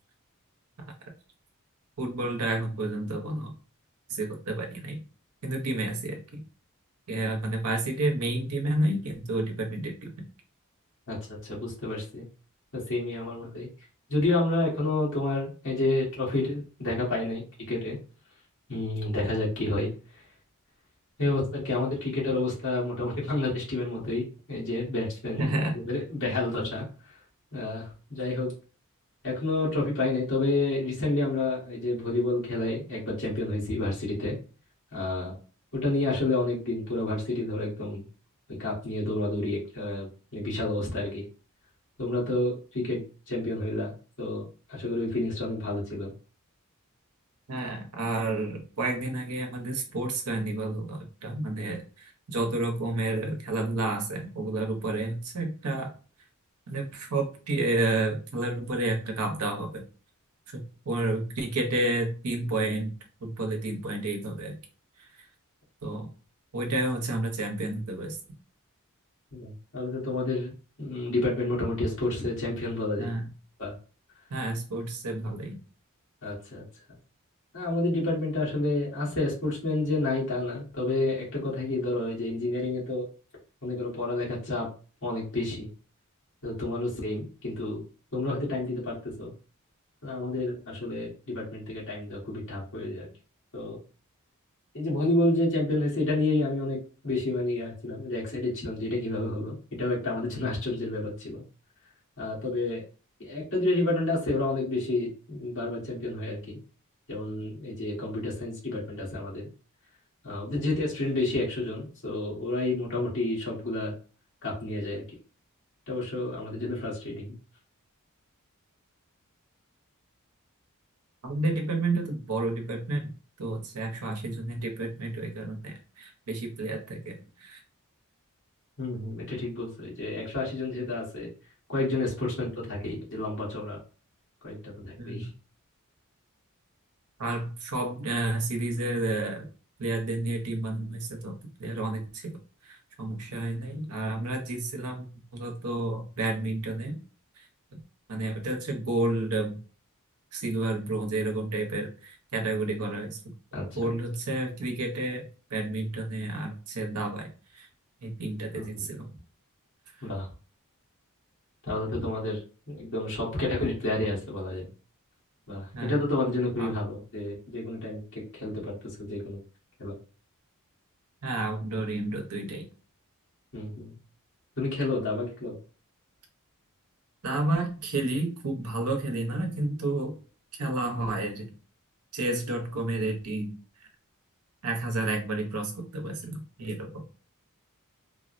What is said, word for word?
আর ফুটবলটা এখন পর্যন্ত কোনো কিছু করতে পারি নাই, কিন্তু টিমে আছি আর কি। এ, মানে ভার্সিটির মেইন টিমে নাই, কিন্তু ডিপার্টমেন্টের টিমে। আচ্ছা আচ্ছা, বুঝতে পারছি। তো সেমই আমার মতোই। যদিও আমরা এখনো তোমার এই যে ট্রফির দেখা পাই নাই ক্রিকেটে। উম, দেখা যাক কি হয়। এই অবস্থা কি, আমাদের ক্রিকেটের অবস্থা মোটামুটি বাংলাদেশ টিমের মতোই। এই যে ব্যাটসম্যান বেহাল দশা। আহ, যাই হোক, এখনো ট্রফি পাই নাই, তবে রিসেন্টলি আমরা এই যে ভলিবল খেলায় একবার চ্যাম্পিয়ন হয়েছি ভার্সিটিতে। আহ ওটা নিয়ে আসলে অনেক দিন পুরো ভার্সিটি ধরে একদম কাপ নিয়ে দৌড়াদৌড়ি একটা মানে বিশাল অবস্থা আর কি। তোমরা তো ক্রিকেট চ্যাম্পিয়ন হইলা, তো আশা করি ফিলিংসটা অনেক ভালো ছিল। হ্যাঁ, আর কয়েকদিন আগে আমাদের স্পোর্টস কার্নিভাল হলো একটা, মানে যত রকমের খেলাধুলা আছে ওগুলোর উপরে হচ্ছে একটা, মানে সব টি- আহ, খেলার উপরে একটা কাপ দেওয়া হবে। ক্রিকেটে তিন পয়েন্ট, ফুটবলে তিন পয়েন্ট, এইভাবে আর কি। তো ওইটাই হচ্ছে আমরা চ্যাম্পিয়ন হতে পারছি। হুম, তাহলে তো তোমাদের ডিপার্টমেন্ট মোটামুটি স্পোর্টস এ চ্যাম্পিয়ন বলা যায়। হ্যাঁ, বাহ। হ্যাঁ, স্পোর্টসে ভালোই। আচ্ছা আচ্ছা। না, আমাদের ডিপার্টমেন্টে আসলে আছে স্পোর্টসম্যান, যে নাই তা না, তবে একটা কথা কি, ধরো এই যে ইঞ্জিনিয়ারিং এ তো মনে করো পড়ালেখার চাপ অনেক বেশি। তো তোমারও সেম, কিন্তু তোমরা হয়তো টাইম দিতে পারতেছো। না, আমাদের আসলে ডিপার্টমেন্ট থেকে টাইম দেওয়া খুবই টাফ হয়ে যায় আর কি। তো এই যে ভলিবল যে চ্যাম্পিয়ন হয়েছে, এটা নিয়েই আমি অনেক বেশি মানে ইয়ে ছিলাম, যে এক্সাইটেড ছিলাম যে এটা কিভাবে হলো। এটাও একটা আমাদের জন্য আশ্চর্যের ব্যাপার ছিল। আহ, তবে একটা দুটো ডিপার্টমেন্ট আছে ওরা অনেক বেশি বারবার চ্যাম্পিয়ন হয় আর কি। যেমন এই যে কম্পিউটার সায়েন্স ডিপার্টমেন্ট আছে আমাদের। আহ, ওদের যেহেতু স্টুডেন্ট বেশি একশো জন, তো ওরাই মোটামুটি সবগুলা কাপ নিয়ে যায় আর কি। এটা অবশ্য আমাদের জন্য ফ্রাস্ট্রেটিং। আমাদের ডিপার্টমেন্টে তো বড় ডিপার্টমেন্ট, তো হচ্ছে একশো আশি জনের ডিপার্টমেন্ট, ওই কারণে বেশি প্লেয়ার থাকে। হম হম, এটা ঠিক বলছো। এই যে একশো আশি জন যেহেতু আছে, কয়েকজন স্পোর্টসম্যান তো থাকেই, যে লম্বা চওড়া কয়েকটা তো হুম। থাকবেই। আর সব সিরিজের প্লেয়ারদের নিয়ে টিম বানানো হয়েছে, তো প্লেয়ার অনেক ছিল, সমস্যা হয় নাই। আর আমরা জিতছিলাম মূলত ব্যাডমিন্টনে, মানে এটা হচ্ছে গোল্ড, সিলভার, ব্রোঞ্জ এরকম টাইপের ক্যাটাগরি করা হয়েছে। আচ্ছা গোল্ড হচ্ছে ক্রিকেটে, ব্যাডমিন্টনে, আর হচ্ছে দাবায়, এই তিনটাতে জিতছিলাম। বাহ, তাহলে তো তোমাদের একদম সব ক্যাটাগরির প্লেয়ারই আছে বলা যায়। বাহ, এটা হ্যাঁ। তো তোমাদের জন্য খুবই আ- ভালো যে যে কোনো টাইম খেলতে পারতেছো যে কোনো খেলা। হ্যাঁ, আউটডোর ইনডোর দুইটাই। হম হম। তুমি খেলো, দাবা খেলো? দাবা খেলি, খুব ভালো খেলি না, কিন্তু খেলা হয়। চেস ডট কম এর রেটিং এক হাজার একবারই ক্রস করতে পারছিলাম, এরকম।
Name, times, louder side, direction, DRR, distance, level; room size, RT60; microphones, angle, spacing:
voice 1, 2.0-3.5 4.1-5.0 5.4-6.4 7.1-10.1 25.4-25.7 47.5-55.9 56.7-59.8 60.5-62.9 63.2-64.6 65.0-65.3 65.8-66.1 66.5-68.2 73.0-73.3 74.3-75.6 121.2-123.1 123.4-127.6 135.0-135.3 137.2-139.5 139.8-142.3 142.6-147.0 147.4-147.5 148.1-149.6 150.3-153.2 153.8-157.7 158.0-159.1 165.7-166.0 166.6-166.7 171.2-172.7 177.2-180.2 180.6-181.5 182.1-183.5 184.6-187.0, right 2 dB, 80° right, 3 dB, 0.8 m, -30 dB
voice 2, 11.1-12.2 12.7-13.7 14.1-18.0 18.7-19.9 21.2-26.9 27.5-28.5 29.2-34.4 34.9-35.3 35.7-38.0 38.6-41.2 42.0-43.0 43.3-44.4 44.7-46.1 69.3-73.1 73.6-73.7 76.2-76.6 77.5-83.1 83.6-84.7 85.0-85.7 86.4-87.8 88.1-89.3 90.0-93.1 93.5-93.8 94.7-101.4 102.2-102.8 103.2-106.6 107.1-109.5 110.2-113.9 114.4-115.0 115.9-117.3 128.8-131.3 131.7-133.8 134.4-135.3 153.5-153.8 158.5-158.9 160.0-160.3 161.7-162.4 162.7-164.7 165.5-169.4 169.8-170.0 173.5-173.9 174.6-175.6, left 2 dB, 60° left, -6 dB, 1.5 m, -30 dB
3.6 x 2.0 x 2.5 m, 0.37 s
head